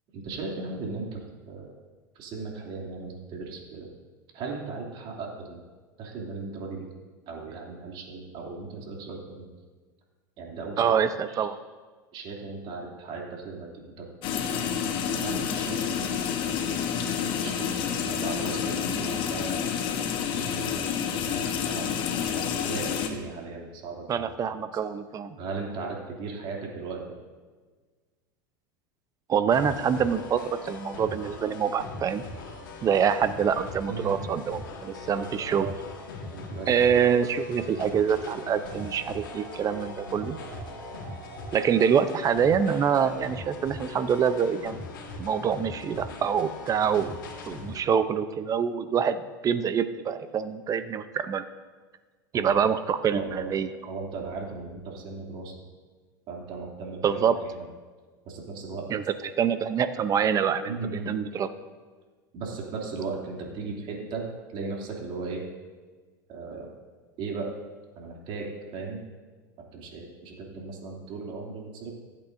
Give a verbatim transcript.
أنت شايف يا أحمد إن أنت في في سنك حاليا يعني وأنت بتدرس وكده، هل أنت عايز تحقق الدخل ده اللي أنت راضي بيه؟ أو يعني هل شايف، أو ممكن أسألك سؤال تاني؟ يعني ده أول سؤال. اه اسأل طبعا. شايف إن أنت عايز تحقق الدخل المادي اللي أنت راضي بيه؟ هل شايف إن بعد ما الدنيا حاليا صعبة أنا جدا، فاهمك أوي فاهم. فهل أنت عارف تدير حياتك دلوقتي؟ والله أنا لحد من فترة كان الموضوع بالنسبة لي مبهم فاهم، زي أي حد لأ قدامه دراسة قدامه لسه مفيش شغل. آه شغل في الأجازات على قد مش عارف إيه الكلام من ده كله. لكن دلوقتي حاليا أنا يعني شايف إن إحنا الحمد لله زي- يعني الموضوع مشي لأ وبتاع وشغل وكده، والواحد بيبدأ يبني بقى فاهم أنت، يبني مستقبله يبقى بقى مستقل اه ماليا. اه انت انا عارف ان انت في سن دراسة، فانت مهتم بحاجات بالظبط. معينة، بس في نفس الوقت أنت بتهتم بنقطة معينة بقى، إن أنت م- بتهتم بدراستك. بس في نفس الوقت انت بتيجي في حتة تلاقي نفسك اللي هو ايه، ايه بقى، انا محتاج، فاهم؟ انت مش هت- مش هتفضل مثلا طول العمر تصرف،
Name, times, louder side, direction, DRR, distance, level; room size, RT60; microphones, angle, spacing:
voice 1, 0.1-1.2 1.5-1.7 2.1-3.9 4.3-5.6 6.0-6.9 7.3-9.5 10.4-11.0 11.3-11.5 12.1-14.0 14.4-14.8 15.1-16.2 17.0-19.7 20.0-24.3 25.4-27.0 33.9-34.2 35.0-35.7 36.3-36.7 52.3-52.5 53.1-53.5 53.9-55.5 56.3-57.7 58.2-58.9 60.6-61.1 62.3-64.2 64.5-65.4 66.3-66.7 67.2-67.5 68.0-69.0 69.7-71.9, right 4 dB, 50° right, -1 dB, 2.7 m, -37 dB
voice 2, 10.8-11.6 24.1-25.3 29.3-32.2 32.8-35.7 36.7-40.4 41.5-44.8 45.2-47.2 47.5-51.4 52.3-53.7 57.0-57.4 58.9-60.8 61.1-61.5, right 7 dB, 30° right, 12 dB, 0.6 m, -25 dB
sound 1, 14.2-23.1, left 7 dB, 50° left, 1.2 m, -29 dB
sound 2, 29.5-47.8, left 3 dB, 85° left, 2.0 m, -40 dB
sound 3, 38.3-43.3, right 6 dB, 85° right, 1.6 m, -46 dB
15.5 x 8.4 x 2.6 m, 1.4 s
hypercardioid pair, 100°, 11 cm